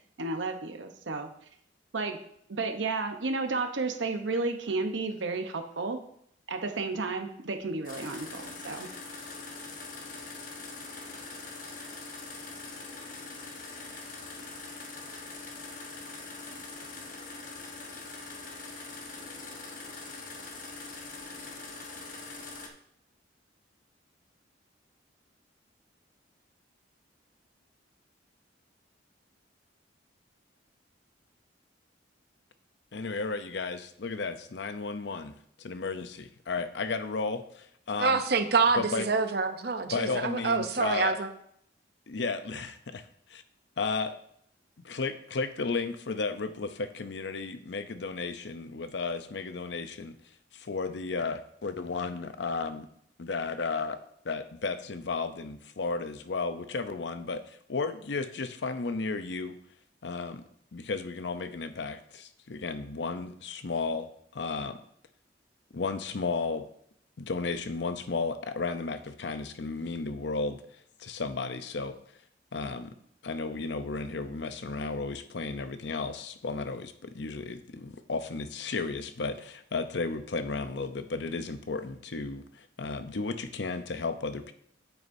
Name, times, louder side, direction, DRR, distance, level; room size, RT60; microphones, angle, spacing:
voice 1, 0.2-1.3 1.9-2.2 2.5-6.0 6.5-8.9, right 3 dB, 80° right, 6 dB, 0.9 m, -32 dB
sound 1, 7.8-22.7, left 3 dB, 45° left, 1.2 m, -43 dB
voice 2, 32.9-38.2 38.8-39.1 39.9-41.2 42.1-43.0 43.3-43.4 43.8-44.2 44.8-50.2 50.5-52.9 53.2-54.0 54.2-59.6 60.0-60.4 60.7-64.8 65.7-66.6 67.2-70.6 71.0-72.0 72.5-72.9 73.2-84.5, left 4 dB, 65° left, 10 dB, 0.6 m, -33 dB
voice 3, 38.0-41.3, right 4 dB, 55° right, 8 dB, 0.7 m, -26 dB
9.4 x 8.1 x 2.7 m, 0.69 s
head